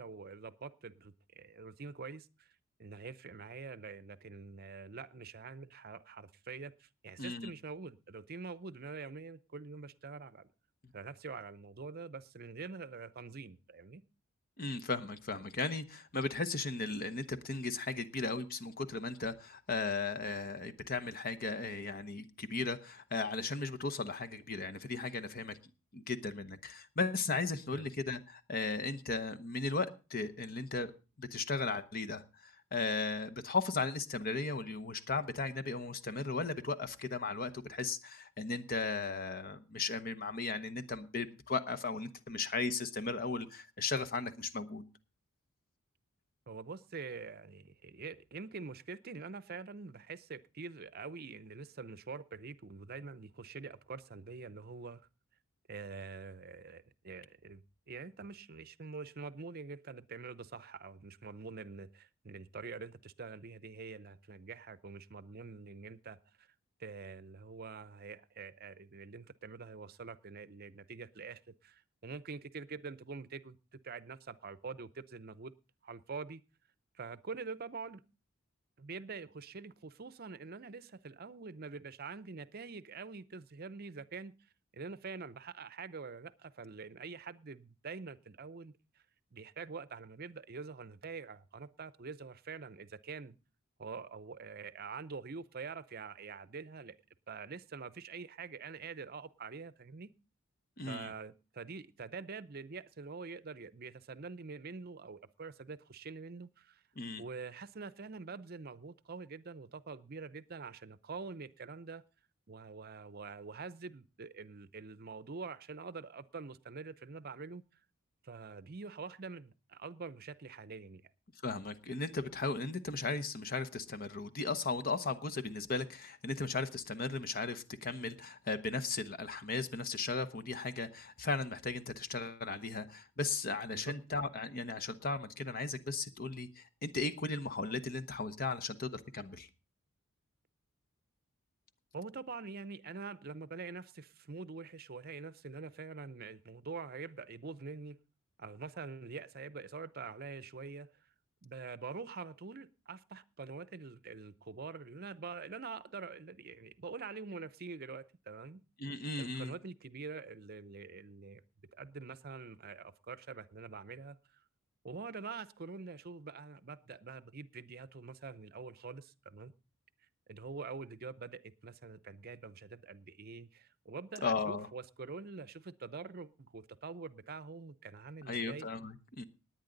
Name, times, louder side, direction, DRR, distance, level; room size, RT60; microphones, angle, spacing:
voice 1, 0.0-2.5 2.8-10.5 10.9-14.0 27.7-27.8 46.5-55.0 55.7-66.5 66.8-73.6 73.8-75.5 75.8-76.4 77.0-78.0 78.8-84.3 84.7-88.7 89.3-93.4 93.8-97.0 97.3-100.1 100.8-106.8 107.2-112.0 112.5-117.6 118.2-121.1 133.7-133.9 141.9-148.0 148.4-151.1 151.4-158.6 159.2-161.4 161.7-164.2 164.8-169.5 170.3-178.7, right 4 dB, 45° right, 16 dB, 0.6 m, -46 dB
voice 2, 7.2-7.5 14.6-25.6 25.9-30.9 31.2-44.8 100.8-101.1 107.0-107.2 121.4-139.5 158.8-159.5 174.2-174.7 178.3-179.2, left 3 dB, 45° left, 12 dB, 1.0 m, -36 dB
19.5 x 9.1 x 3.9 m, 0.32 s
head